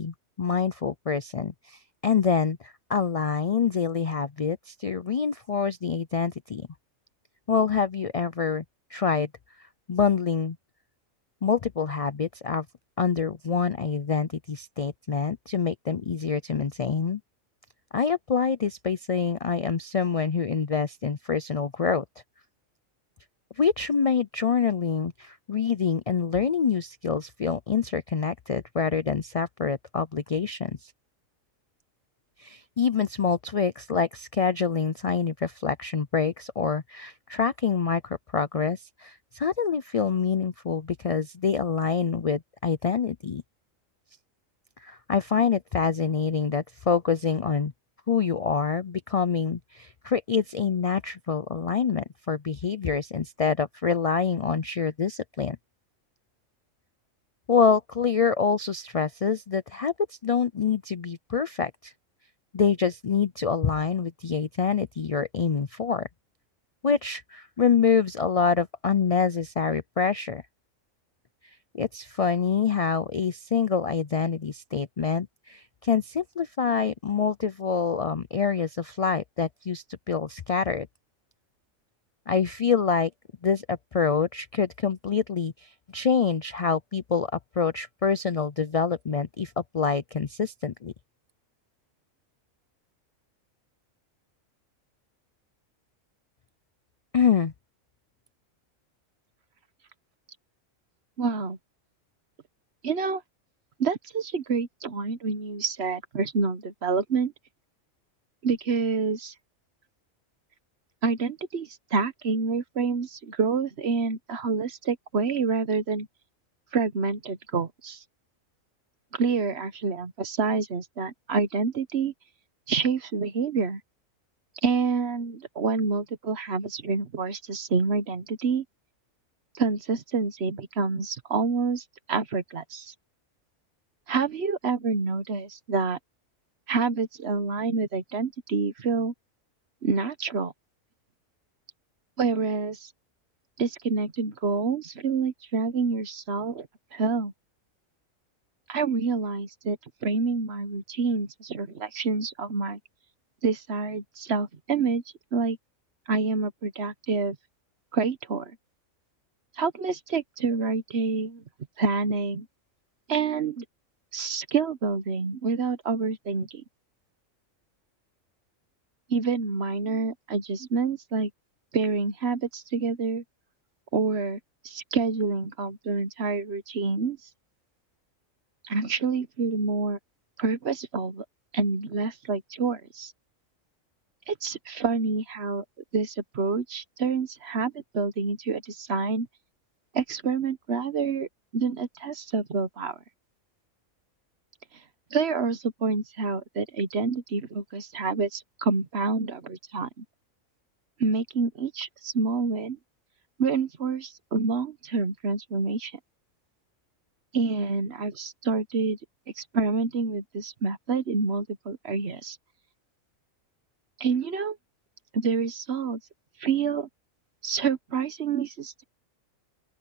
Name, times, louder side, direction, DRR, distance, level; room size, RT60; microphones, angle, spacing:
voice 1, 0.0-6.6 7.5-8.6 8.9-9.3 9.9-10.6 11.4-12.7 13.0-17.2 17.9-22.0 23.6-30.9 32.4-43.4 44.8-47.7 48.1-55.6 57.5-61.9 62.5-66.1 66.8-70.4 71.7-80.9 82.3-83.1 83.4-90.9 97.1-97.5, left 6 dB, 65° left, 0.3 m, -26 dB
voice 2, 101.2-101.6 102.8-103.2 103.8-107.3 108.4-109.3 111.0-116.1 116.7-118.0 119.2-122.1 122.7-123.8 124.6-128.6 129.5-132.9 134.1-136.0 136.7-139.1 139.8-140.5 142.2-142.9 143.6-146.7 146.9-147.3 148.7-152.8 153.4-155.0 155.3-155.6 156.1-157.3 157.9-158.5 159.6-161.4 161.8-162.5 163.1-163.6 164.1-166.6 169.1-171.3 171.7-173.2 173.9-174.4 174.6-177.2 178.6-180.0 180.4-181.2 181.5-183.1 184.3-185.6 185.9-189.3 189.9-192.9 195.1-200.0 201.0-202.8 203.4-205.9 207.3-209.0 209.4-212.4 214.0-214.6 215.1-216.0 216.4-216.9 217.4-218.8, right 4 dB, 55° right, 1.3 m, -27 dB
open air
omnidirectional pair, 1.4 m